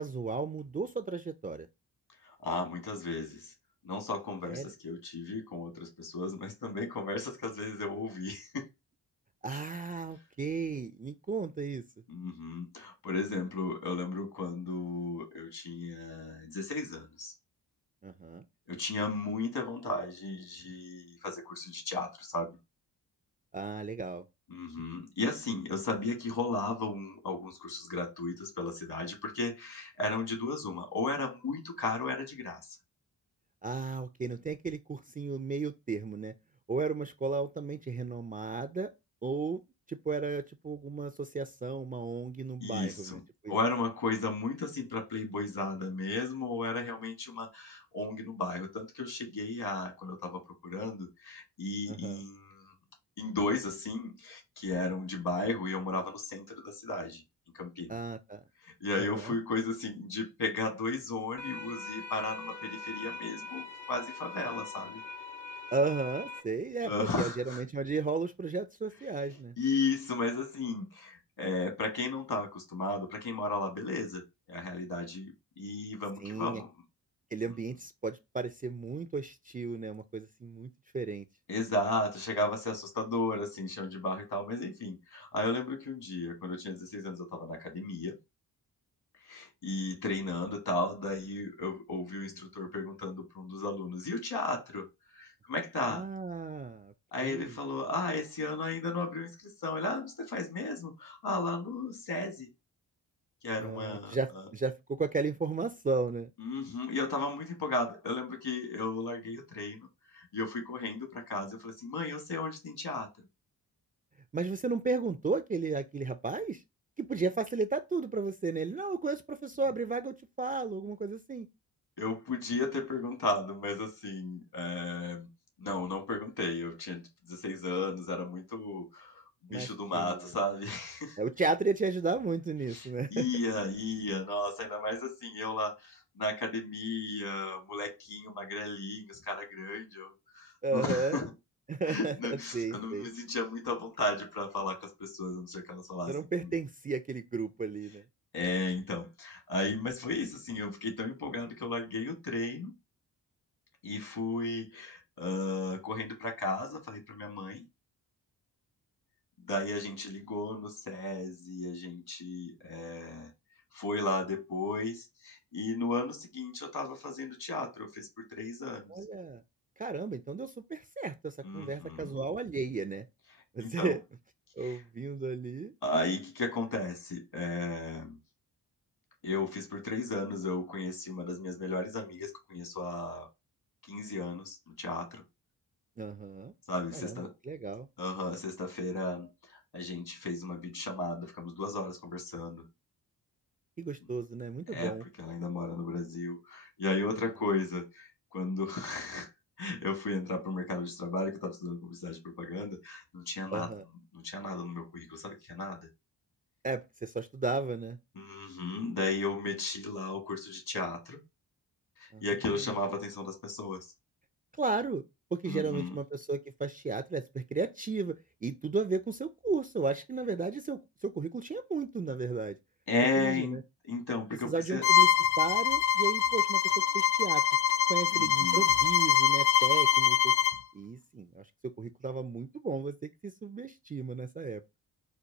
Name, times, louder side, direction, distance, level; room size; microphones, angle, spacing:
voice 1, 0.0-1.7 4.4-4.7 9.4-11.8 18.0-18.4 23.5-24.2 33.6-36.3 36.7-38.9 39.2-39.6 39.9-43.6 51.9-52.2 57.9-58.4 59.0-59.4 65.7-69.5 76.2-76.6 77.3-81.3 95.9-96.9 97.2-97.6 103.6-106.3 114.3-116.6 117.0-121.5 129.5-130.2 131.2-133.2 140.6-141.2 141.7-143.1 146.1-148.0 168.9-169.4 169.8-173.0 173.5-174.0 174.6-175.7 186.0-186.5 186.9-187.9 193.8-195.0 203.5-203.8 206.6-208.0 212.1-212.2 214.6-215.0 215.3-218.1 218.4-222.6 223.2-223.6 224.4-225.1 225.4-227.4 227.9-230.3 230.7-234.6, right 4 dB, 20° right, 0.4 m, -34 dB
voice 2, 2.2-3.5 3.8-8.7 9.5-9.6 12.1-17.3 18.7-22.5 24.5-32.6 42.6-43.2 43.5-52.7 53.2-57.2 57.5-57.9 58.6-65.0 66.8-67.6 69.6-74.2 74.5-76.7 81.5-88.1 89.3-94.9 95.1-96.1 97.1-102.5 103.4-104.2 106.4-109.9 110.1-113.1 122.0-125.3 125.6-129.2 129.5-131.2 132.7-141.3 141.8-146.1 146.4-146.6 148.3-152.7 153.8-157.6 159.5-163.3 163.7-168.9 171.4-172.1 173.6-174.0 174.6-174.8 175.8-178.2 179.2-183.3 183.9-185.2 186.7-187.3 188.0-192.6 194.7-199.3 199.6-203.7 204.1-205.9 208.1-211.2 212.0-213.9 215.5-216.0 222.9-223.6 223.8-224.8 228.1-228.6, left 3 dB, 65° left, 1.6 m, -35 dB
sound 1, 61.4-66.4, left 3 dB, 85° left, 1.3 m, -42 dB
Bowed string instrument, 224.8-230.6, left 9 dB, 45° left, 0.5 m, -24 dB
4.4 x 2.3 x 2.7 m
supercardioid pair, 45°, 42 cm